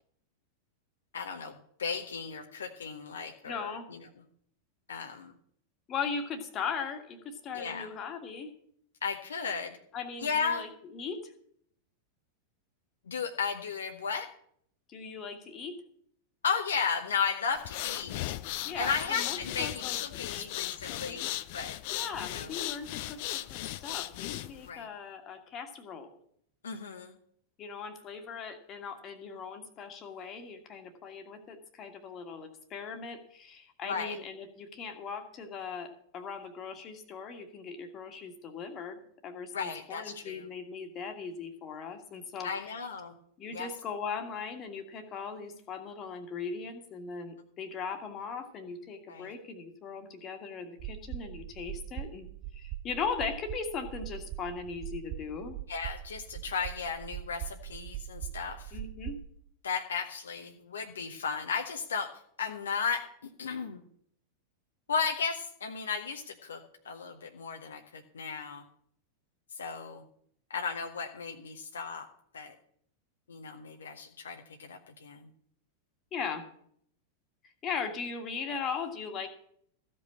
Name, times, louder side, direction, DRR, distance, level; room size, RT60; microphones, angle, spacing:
voice 1, 1.1-4.0 4.9-5.3 7.5-7.9 9.0-9.8 10.2-10.7 13.1-14.3 16.4-18.4 18.8-21.8 22.2-22.5 24.6-24.9 26.6-27.2 33.8-34.2 39.5-40.5 42.4-43.1 43.5-43.7 49.1-49.3 55.7-58.8 59.6-62.1 62.4-63.8 64.9-68.6 69.5-70.0 70.5-72.1 72.3-72.5 73.3-75.3, left 6 dB, 70° left, 4 dB, 1.0 m, -35 dB
voice 2, 3.4-3.9 5.9-8.5 9.9-11.3 14.9-15.8 18.6-20.0 20.3-20.5 20.9-21.3 21.9-26.1 27.6-42.7 43.4-52.3 52.5-55.6 58.7-59.2 76.1-76.4 77.4-79.3, left 5 dB, 30° left, 7 dB, 1.8 m, -39 dB
sound 1, 17.5-24.7, left 15 dB, 45° left, 0.6 m, -37 dB
sound 2, 50.8-59.3, right 13 dB, 40° right, 0.5 m, -41 dB
14.5 x 5.4 x 8.6 m, 0.66 s
figure-of-eight pair, 90°, 0 cm